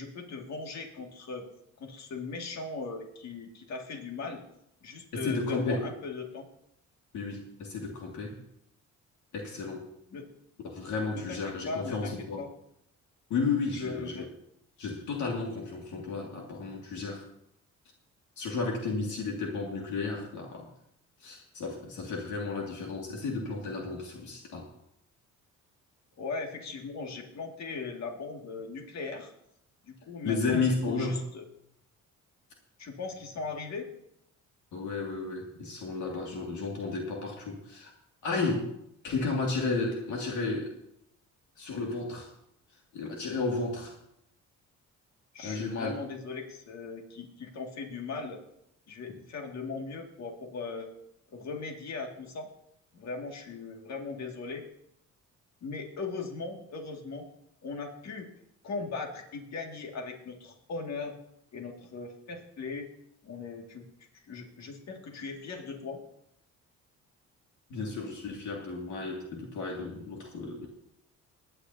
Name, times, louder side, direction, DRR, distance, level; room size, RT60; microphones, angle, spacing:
voice 1, 0.0-1.5 1.8-4.4 4.8-6.5 10.1-10.3 11.1-11.4 11.7-12.1 12.4-12.5 13.7-14.3 26.2-29.3 29.9-31.5 32.8-33.9 45.3-48.4 48.9-50.9 51.3-52.5 52.9-54.6 55.6-57.3 57.6-58.3 58.6-61.1 61.5-62.9 63.2-63.9 64.3-66.0, left 4 dB, 60° left, 2 dB, 2.2 m, -38 dB
voice 2, 5.1-5.9 7.1-8.4 9.3-9.9 10.6-12.4 13.3-14.3 14.8-17.2 18.4-20.7 21.2-24.7 30.2-31.2 34.7-37.9 38.2-38.7 39.0-40.7 41.6-42.3 42.9-43.9 45.4-46.0 67.7-70.7, left 3 dB, 80° left, 0 dB, 2.1 m, -33 dB
21.5 x 10.0 x 2.8 m, 0.78 s
cardioid pair, 90°, 30 cm